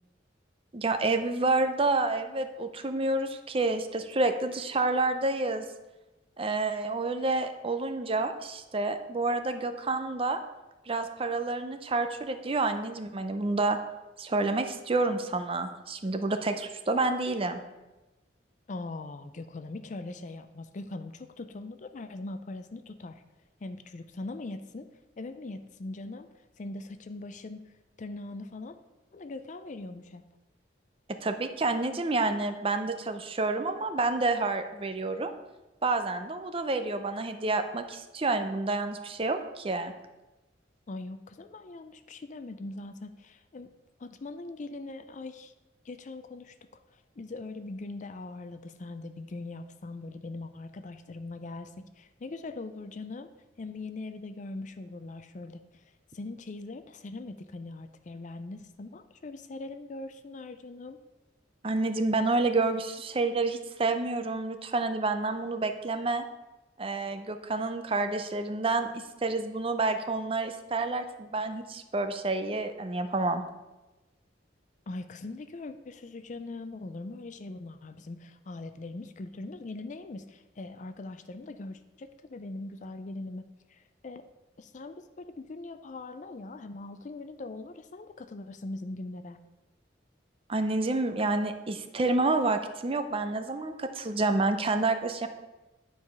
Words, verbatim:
Ya ev var da evet oturmuyoruz ki işte sürekli dışarılardayız. Ee, öyle olunca işte bu arada Gökhan da biraz paralarını çarçur ediyor anneciğim, hani bunu da söylemek istiyorum sana. Şimdi burada tek suç da ben değilim. Aa, Gökhan'ım hiç öyle şey yapmaz. Gökhan'ım çok tutumludur. Her zaman parasını tutar. Hem çocuk sana mı yetsin, eve mi yetsin canım? Senin de saçın başın tırnağını falan da Gökhan veriyormuş hep. E tabii ki anneciğim, yani ben de çalışıyorum ama ben de har veriyorum. Bazen de o da veriyor, bana hediye yapmak istiyor. Yani bunda yanlış bir şey yok ki. Ay yok kızım, ben yanlış bir şey demedim zaten. Em, Fatma'nın gelini, ay geçen konuştuk. Bizi öyle bir günde ağırladı. Sen de bir gün yapsan, böyle benim arkadaşlarımla gelsek. Ne güzel olur canım. Hem yeni evi de görmüş olurlar şöyle. Senin çeyizleri de seremedik, hani artık evlendiniz zaman. Şöyle bir serelim görsünler canım. Anneciğim ben öyle görgüsüz şeyleri hiç sevmiyorum. Lütfen hadi benden bunu bekleme. Ee, Gökhan'ın kardeşlerinden isteriz bunu. Belki onlar isterler. Ben hiç böyle bir şeyi hani yapamam. Ay kızım, ne görgüsüzü canım, olur mu öyle şey? Bunlar bizim adetlerimiz, kültürümüz, geleneğimiz. Ee, arkadaşlarım da görecek tabii benim güzel gelinimi. Ee, sen bizi böyle bir gün yap, ağırla ya, hem altın günü de olur, e sen de katılırsın bizim günlere. Anneciğim yani isterim ama vaktim yok. Ben ne zaman katılacağım? Ben kendi arkadaşım.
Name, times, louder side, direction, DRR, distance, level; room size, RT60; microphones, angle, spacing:
voice 1, 0.7-5.6 6.4-10.4 10.9-13.8 14.2-17.6 31.2-35.3 35.8-39.9 61.6-66.2 66.8-68.9 69.2-73.4 90.5-95.3, right 3 dB, 30° right, 8 dB, 0.5 m, -29 dB
voice 2, 18.7-23.2 23.6-24.9 25.2-26.3 26.6-27.6 28.0-28.8 29.1-30.2 40.9-43.7 44.0-45.5 45.8-46.6 46.9-53.3 53.6-55.6 56.1-61.0 74.9-83.4 83.7-84.2 84.6-89.4, left 2 dB, 40° left, 10 dB, 0.4 m, -41 dB
9.5 x 4.8 x 5.4 m, 1.1 s
head